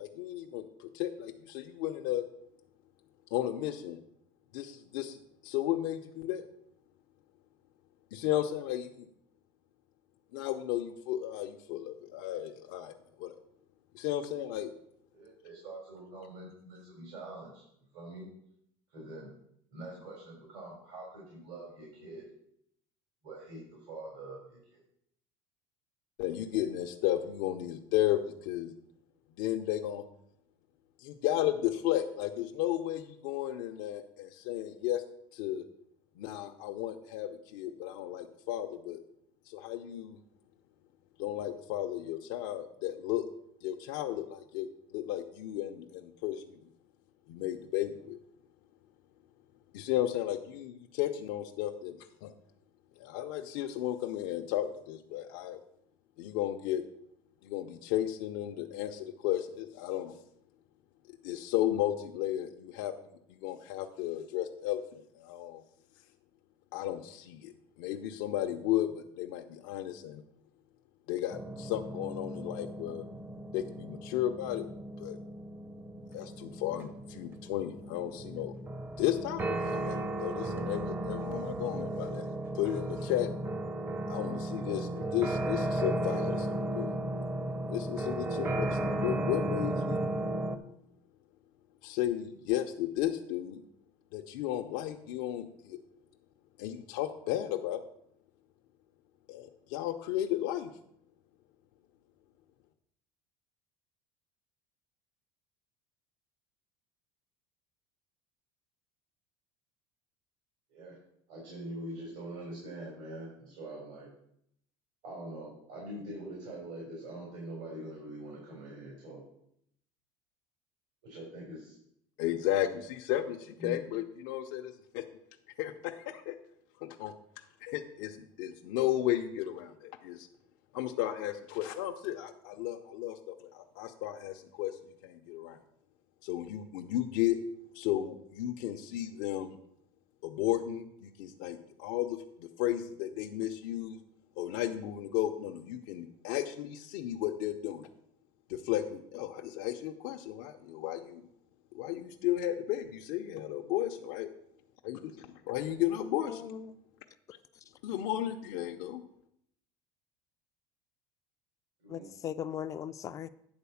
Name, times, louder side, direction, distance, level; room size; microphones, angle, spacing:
voice 1, 0.0-2.2 3.3-4.0 4.5-6.5 8.1-9.1 10.3-12.9 13.2-13.3 13.9-14.7 26.2-28.7 29.4-30.0 31.0-35.0 35.3-35.6 36.2-39.0 39.5-40.2 41.2-43.2 43.6-46.6 47.3-48.2 49.7-52.3 53.0-55.6 56.2-56.8 57.4-60.2 61.1-62.9 63.3-65.6 66.7-67.5 67.8-70.2 71.1-73.0 73.5-74.7 75.0-75.2 76.1-78.6 79.0-82.2 82.5-83.3 84.1-86.9 87.7-90.1 91.8-93.6 94.1-95.8 96.6-97.8 99.3-100.7 122.2-125.0 125.6-126.4 126.8-127.1 127.6-130.3 130.7-134.8 135.0-135.6 136.2-137.4 137.7-139.6 140.2-144.0 144.4-147.9 148.5-151.2 151.7-154.3 154.8-156.4 157.8-159.0, left 13 dB, 75° left, 0.6 m, -34 dB
voice 2, 15.1-17.6 17.9-18.3 18.9-19.3 19.7-22.2 23.2-24.8 110.7-111.0 111.3-114.1 115.0-119.2 121.0-121.8 123.6-123.8 161.8-162.0, right 1 dB, 80° right, 4.0 m, -44 dB
sound 1, 71.3-90.6, right 1 dB, 20° right, 0.7 m, -35 dB
voice 3, 156.3-156.8 161.9-163.3, left 9 dB, 30° left, 0.4 m, -38 dB
9.6 x 4.1 x 7.0 m
cardioid pair, 140°, 11 cm